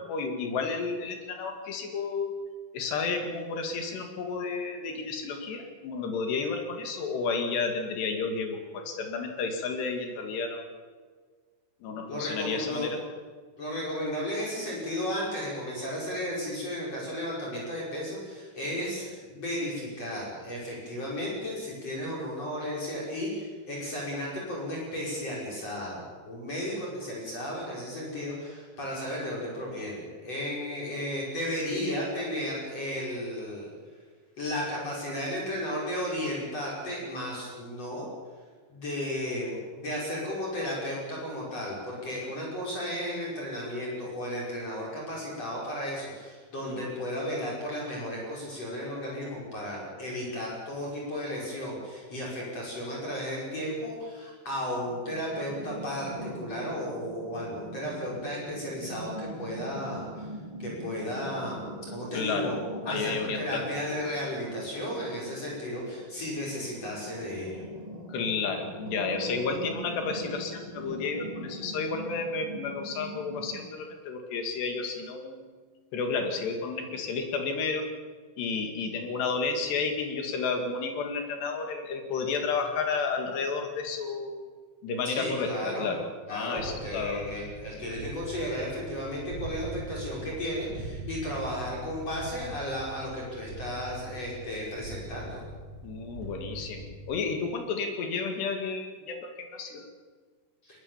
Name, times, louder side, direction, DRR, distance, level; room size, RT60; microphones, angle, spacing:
voice 1, 0.0-2.3 2.7-10.7 11.8-13.0 46.7-46.9 62.1-62.6 62.9-63.7 68.1-75.5 75.9-77.9 78.4-84.4 84.8-87.3 95.8-99.9, left 4 dB, 65° left, 4 dB, 4.2 m, -32 dB
voice 2, 12.1-12.9 13.6-33.7 34.4-38.1 38.7-60.3 60.6-67.6 85.0-85.9 86.3-95.4, left 1 dB, 30° left, -4 dB, 6.6 m, -34 dB
sound 1, 54.8-73.7, right 1 dB, 10° right, 2.9 m, -42 dB
sound 2, 86.6-97.2, right 1 dB, 75° right, 5.7 m, -42 dB
21.5 x 21.0 x 7.3 m, 1.5 s
omnidirectional pair, 5.6 m